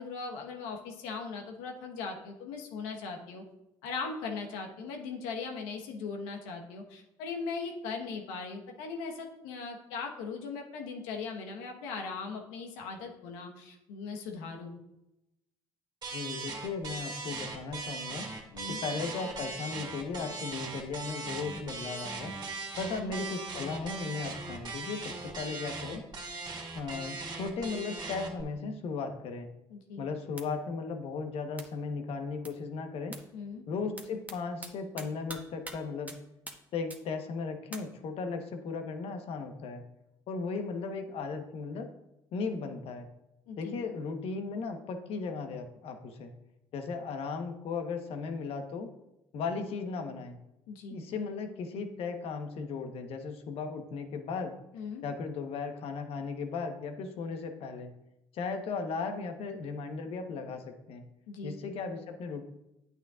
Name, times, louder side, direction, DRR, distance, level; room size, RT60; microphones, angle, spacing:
voice 1, 0.0-3.4 3.8-14.8 18.5-18.8 23.0-23.2 29.7-30.0 33.3-33.6 43.5-43.8 50.7-51.0 54.7-55.0 61.3-61.5, left 4 dB, 85° left, 2 dB, 1.2 m, -39 dB
sound 1, 16.0-28.4, right 3 dB, 40° right, 2.1 m, -39 dB
voice 2, 16.1-18.3 18.7-22.3 22.8-26.0 26.7-29.5 30.0-33.2 33.7-36.2 36.7-39.8 40.3-41.9 42.3-43.1 43.6-46.3 46.7-48.9 49.3-50.4 50.9-54.5 55.0-57.9 58.3-61.0 61.4-62.5, left 4 dB, 60° left, 6 dB, 1.1 m, -36 dB
sound 2, 30.4-30.5 31.6-31.7 32.4-32.5 33.1-33.2 34.0-34.3 34.6-34.7 35.0-35.4 35.6-35.8 36.1-36.2 36.5-36.6 36.9-37.0 37.7-37.8, right 2 dB, 15° right, 1.3 m, -42 dB
9.0 x 8.1 x 2.5 m, 0.89 s
supercardioid pair, 75°, 11 cm